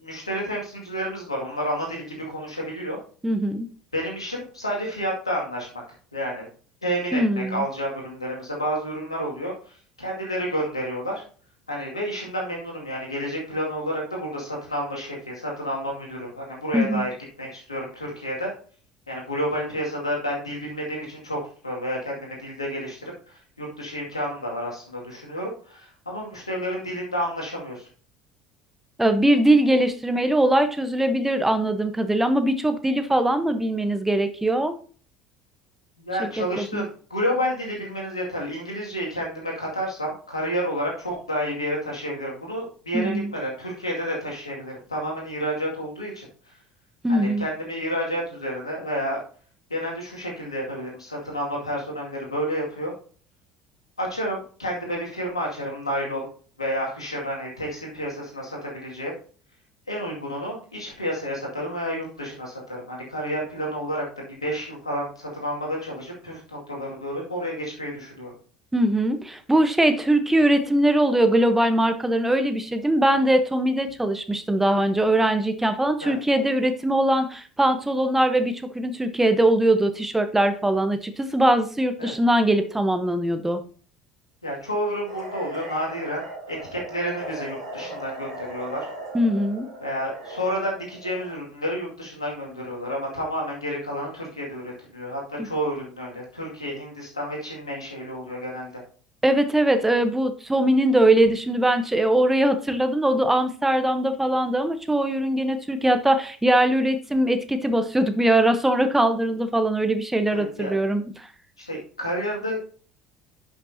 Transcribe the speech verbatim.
müşteri temsilcilerimiz var. Onlar ana dil gibi konuşabiliyor. Hı hı. Benim işim sadece fiyatta anlaşmak. Yani temin etmek, hmm. alacağım ürünlerimize. Bazı ürünler oluyor. Kendileri gönderiyorlar. Hani ve işimden memnunum yani. Gelecek planı olarak da burada satın alma şefi, satın alma müdürü. Hani buraya hmm. dair gitmek istiyorum Türkiye'de. Yani global piyasada ben dil bilmediğim için çok zor veya kendimi dilde geliştirip yurt dışı imkanım da var aslında düşünüyorum. Ama müşterilerin dilinde anlaşamıyorsun. Bir dil geliştirmeyle olay çözülebilir anladığım kadarıyla ama birçok dili falan mı bilmeniz gerekiyor? Yani çalıştığım global dili bilmeniz yeterli. İngilizceyi kendime katarsam kariyer olarak çok daha iyi bir yere taşıyabilirim. Bunu bir yere gitmeden Türkiye'de de taşıyabilirim. Tamamen ihracat olduğu için. Hani kendimi ihracat üzerine veya genelde şu şekilde yapabilirim. Satın alma personelleri böyle yapıyor. Açarım, kendime bir firma açarım. Naylon veya hışır, hani tekstil piyasasına satabileceğim. En uygununu iç piyasaya satarım veya yurt dışına satarım. Hani kariyer planı olarak da bir beş yıl falan satın almada çalışıp püf noktaları görüp oraya geçmeyi düşünüyorum. Hı hı. Bu şey Türkiye üretimleri oluyor global markaların, öyle bir şey değil mi? Ben de Tommy'de çalışmıştım daha önce öğrenciyken falan. Evet. Türkiye'de üretimi olan pantolonlar ve birçok ürün Türkiye'de oluyordu. Tişörtler falan açıkçası. Bazısı yurt dışından gelip tamamlanıyordu. Yani çoğu ürün burada oluyor. Nadiren etiketlerini bize yurt dışından gönderiyorlar. Hı hı. Veya sonradan dikeceğimiz ürünleri yurt dışından gönderiyorlar ama tamamen geri kalanı Türkiye'de üretiliyor. Hatta çoğu ürün öyle. Türkiye, Hindistan ve Çin menşeli oluyor genelde. Evet evet e, bu Tommy'nin de öyleydi. Şimdi ben ç- e, orayı hatırladım da o da Amsterdam'da falandı ama çoğu ürün gene Türkiye, hatta yerli üretim etiketi basıyorduk bir ara, sonra kaldırıldı falan, öyle bir şeyler Evet yani hatırlıyorum. işte kariyerde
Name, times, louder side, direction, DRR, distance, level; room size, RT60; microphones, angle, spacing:
voice 1, 0.0-3.0 3.9-5.7 6.1-6.5 6.8-11.2 11.7-17.1 17.4-18.5 19.1-27.9 36.0-46.3 47.1-49.2 49.7-52.9 54.0-56.3 56.6-59.1 59.9-68.3 76.0-76.2 82.0-82.1 84.4-88.9 89.8-98.7 110.3-110.7 111.6-112.6, equal, 85° left, -1 dB, 2.2 m, -30 dB
voice 2, 3.2-3.7 7.1-7.6 16.7-17.1 29.0-34.7 36.2-36.9 42.9-43.3 47.0-47.5 68.7-83.6 89.1-89.7 95.4-95.5 99.2-111.0, right 1 dB, 10° right, 9 dB, 1.0 m, -21 dB
sound 1, 85.1-91.3, right 1 dB, 90° right, 2.0 m, -38 dB
11.0 x 5.8 x 2.8 m, 0.42 s
figure-of-eight pair, 65°, 3 cm